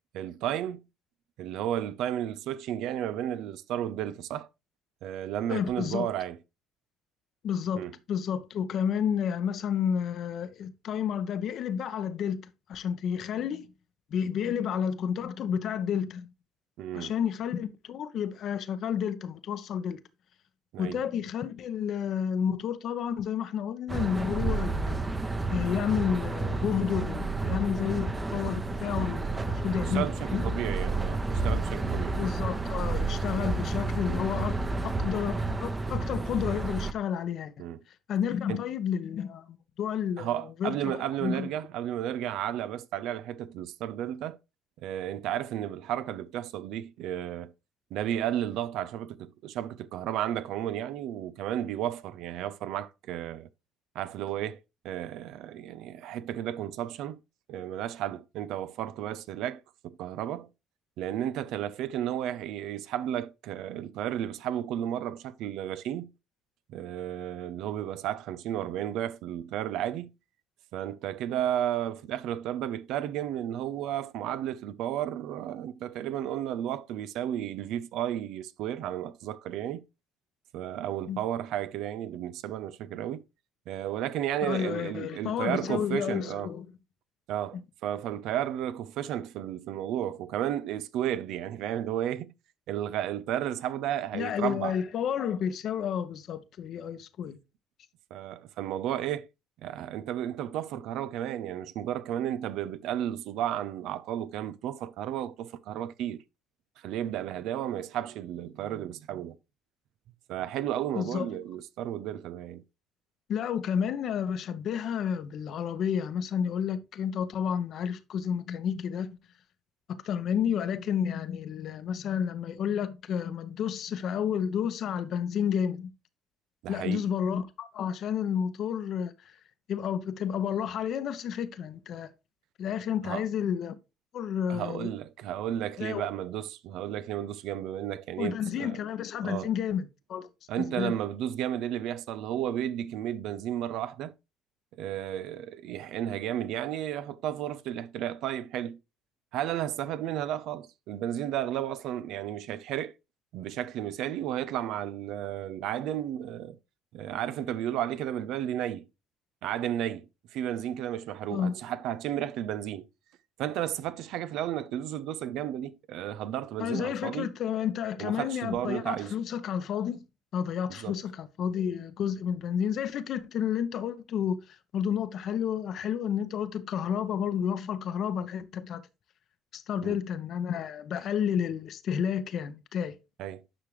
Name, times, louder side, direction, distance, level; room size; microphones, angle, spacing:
voice 1, 0.1-0.8 1.4-4.5 5.0-6.4 7.8-7.9 16.8-17.1 20.7-21.0 29.8-32.2 33.4-33.6 37.6-37.8 38.5-38.6 40.2-44.4 44.8-47.5 47.9-53.5 53.9-54.6 54.8-57.2 57.5-60.5 61.0-66.1 66.7-70.1 70.7-79.8 80.5-83.2 83.7-86.5 87.3-92.3 92.7-94.8 98.1-99.3 99.6-106.2 106.8-109.4 110.3-112.6 126.6-127.1 133.0-133.3 134.5-138.8 139.2-139.5 140.5-144.1 144.8-148.8 149.3-152.9 153.3-156.6 156.9-158.8 159.4-160.0 160.3-162.9 163.4-167.3 168.0-169.1 170.7-171.0 179.8-180.0 183.2-183.4, right 11 dB, 70° right, 0.5 m, -33 dB
voice 2, 5.5-6.1 7.4-13.7 14.1-16.3 16.9-20.0 20.8-25.0 25.5-30.4 32.2-34.6 34.8-37.5 38.1-40.3 40.6-41.5 81.1-81.2 84.4-86.7 94.1-97.4 110.9-111.3 113.3-119.1 119.9-125.9 126.7-129.1 129.7-132.1 132.6-133.8 134.1-134.9 135.8-136.0 138.2-140.3 140.7-140.9 161.3-161.5 166.6-170.0 170.3-174.4 174.7-178.8 179.5-183.0, left 8 dB, 60° left, 0.9 m, -31 dB
sound 1, 23.9-36.9, right 3 dB, 25° right, 0.9 m, -30 dB
10.0 x 5.9 x 3.2 m
hypercardioid pair, 60°, 0 cm